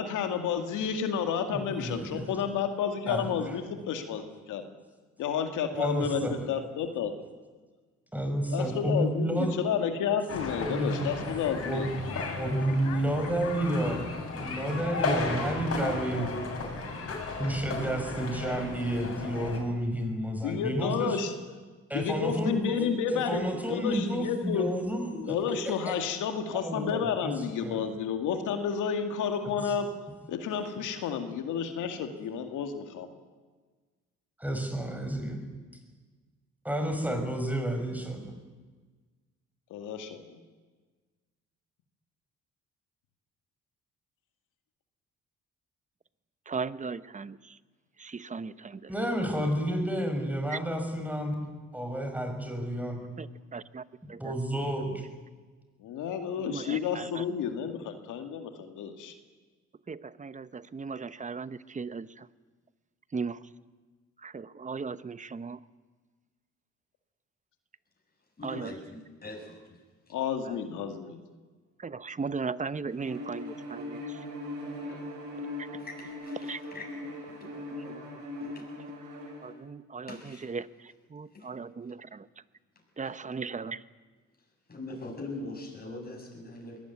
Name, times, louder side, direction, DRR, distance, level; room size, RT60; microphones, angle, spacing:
voice 1, 0.0-4.6 5.2-7.1 8.5-12.4 12.6-13.0 13.4-13.8 15.7-15.8 20.4-21.3 21.9-24.7 25.3-29.9 30.3-33.1 39.7-40.2 55.8-59.1 70.1-71.2, left 7 dB, 90° left, 6 dB, 2.2 m, -31 dB
voice 2, 1.5-2.3 3.1-3.4 5.7-6.5 8.1-9.6 10.6-11.0 11.6-11.9 12.3-14.1 14.4-16.3 17.4-21.2 21.9-22.8 23.1-26.0 26.5-27.8 29.6-29.7 34.4-35.4 36.6-38.3 48.9-51.5 51.7-53.0 54.2-55.0, right 1 dB, 5° right, 5 dB, 5.8 m, -31 dB
sound 1, 10.3-19.6, left 3 dB, 50° left, 7.3 m, -35 dB
voice 3, 46.5-47.6 48.0-48.9 50.5-50.6 53.2-53.8 54.1-54.3 56.3-57.2 59.9-62.3 63.1-63.4 64.2-65.6 68.4-68.8 70.4-70.6 71.8-74.2 75.6-75.7 76.4-76.6 77.9-78.7 79.4-82.3 83.0-83.8, right 5 dB, 25° right, 16 dB, 0.9 m, -37 dB
voice 4, 68.4-69.8 70.1-70.2 74.9-75.1 75.8-76.9 77.3-77.5 77.8-77.9 78.4-78.5 80.1-80.5 81.3-81.6 83.0-83.1 84.7-86.8, left 2 dB, 30° left, 1 dB, 7.9 m, -42 dB
Bowed string instrument, 73.0-79.6, left 2 dB, 85° right, 7.1 m, -40 dB
22.0 x 18.5 x 9.5 m, 1.4 s
cardioid pair, 90°, 30 cm